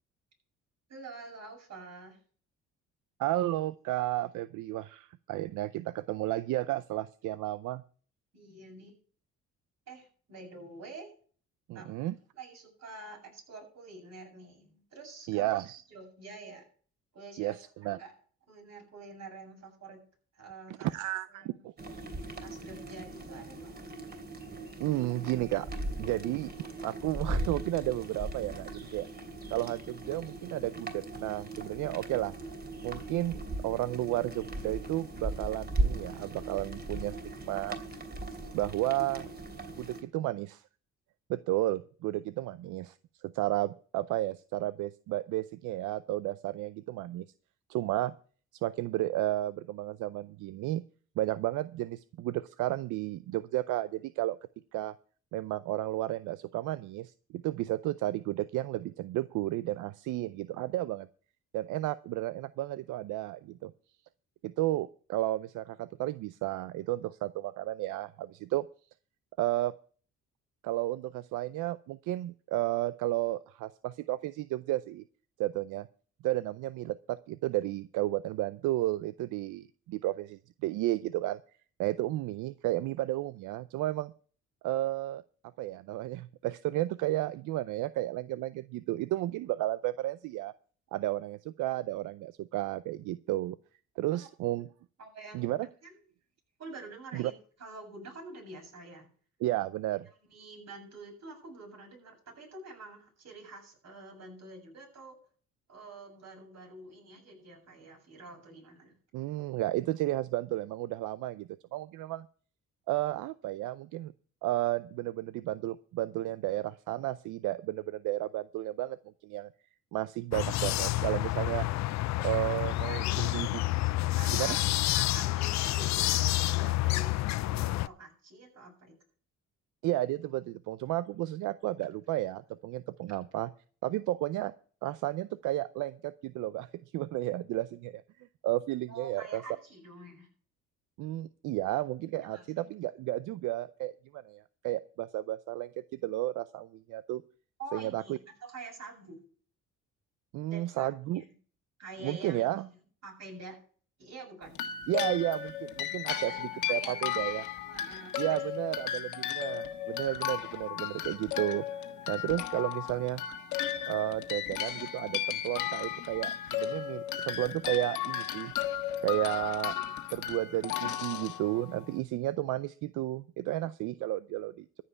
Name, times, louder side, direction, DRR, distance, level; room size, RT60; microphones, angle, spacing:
voice 1, 0.9-2.2 8.3-8.9 9.9-11.1 11.7-11.9 12.3-15.5 15.9-16.7 17.1-18.1 18.5-20.0 20.3-20.9 21.3-21.6 22.4-23.7 94.0-94.6 95.0-96.0 96.6-97.3 97.6-99.1 100.3-105.2 105.7-108.9 122.9-123.5 124.2-124.6 124.9-128.9 138.9-140.3 142.1-142.5 147.6-149.2 150.5-151.3 151.8-152.8 153.0-153.6 154.0-154.6 154.9-155.1 156.1-158.4 158.7-159.1, right 3 dB, 60° right, 1 dB, 7.7 m, -47 dB
voice 2, 3.2-7.8 11.7-12.2 15.3-15.8 17.4-17.6 17.8-18.0 20.7-21.7 24.8-25.7 26.0-29.1 29.5-32.3 32.8-37.2 37.5-37.8 38.5-39.3 39.8-40.6 41.3-43.0 43.2-47.3 47.7-48.1 48.6-50.8 51.2-54.4 54.7-54.9 55.3-61.1 61.5-63.7 64.4-68.7 69.4-69.7 70.6-75.0 75.4-75.9 76.2-81.4 81.8-84.1 84.6-85.2 85.6-90.5 90.9-93.6 94.0-94.7 95.3-95.7 97.1-97.3 99.4-100.1 109.1-112.3 112.9-114.1 114.4-119.0 119.2-119.5 119.9-121.7 122.2-123.5 124.3-124.6 129.8-133.5 133.8-134.5 134.8-139.4 141.0-145.7 146.0-147.2 147.7-148.0 150.3-151.2 152.0-152.7 154.9-157.4 158.2-161.6 162.1-163.2 163.9-168.5 169.0-169.7 170.1-174.7, right 16 dB, 85° right, 16 dB, 0.6 m, -32 dB
sound 1, 21.8-40.0, right 2 dB, 30° right, 2.8 m, -38 dB
sound 2, 120.3-127.9, left 17 dB, 65° left, 0.5 m, -29 dB
sound 3, 154.5-171.9, left 10 dB, 85° left, 1.6 m, -35 dB
14.0 x 5.6 x 8.3 m, 0.43 s
cardioid pair, 90°, 30 cm